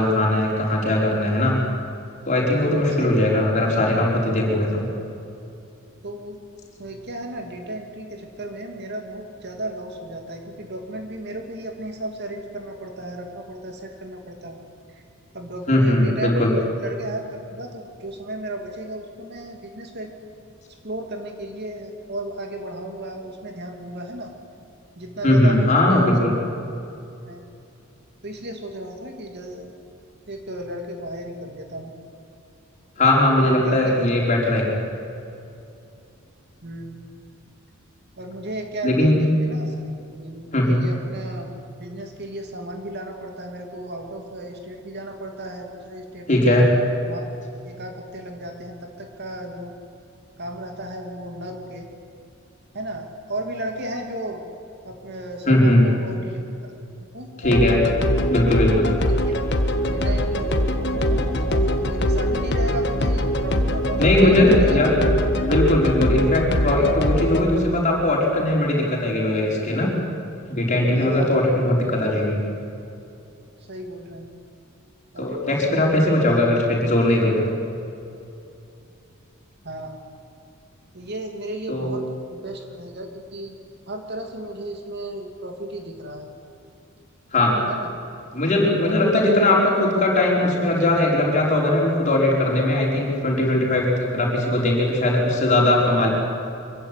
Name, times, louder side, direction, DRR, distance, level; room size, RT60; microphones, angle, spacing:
voice 1, 0.0-1.5 2.2-4.9 15.7-16.5 25.2-26.3 33.0-34.8 38.8-39.2 40.5-40.8 46.3-46.7 55.4-55.8 57.4-57.8 58.3-58.9 64.0-65.0 65.4-69.9 70.5-72.4 75.2-77.4 81.7-82.0 87.3-87.6 88.3-96.1, left 1 dB, 35° left, -2 dB, 5.0 m, -19 dB
voice 2, 2.5-3.3 6.0-6.4 6.8-14.6 14.9-15.0 15.3-20.1 20.8-24.3 25.0-26.1 26.5-26.7 27.3-27.4 28.2-29.7 30.3-31.9 33.4-33.9 36.6-37.1 38.2-39.9 40.1-41.5 41.8-46.5 47.0-47.3 47.7-49.7 50.4-51.9 52.7-54.4 54.8-56.7 57.1-57.3 59.1-59.5 59.8-64.8 70.9-71.5 73.6-74.3 75.1-76.5 79.6-80.0 80.9-82.0 82.3-83.6 83.9-86.3 87.7-87.9, right 1 dB, 50° right, 3 dB, 2.8 m, -34 dB
sound 1, 57.4-67.4, equal, 50° left, 1.7 m, -22 dB
24.5 x 16.0 x 10.0 m, 2.7 s
head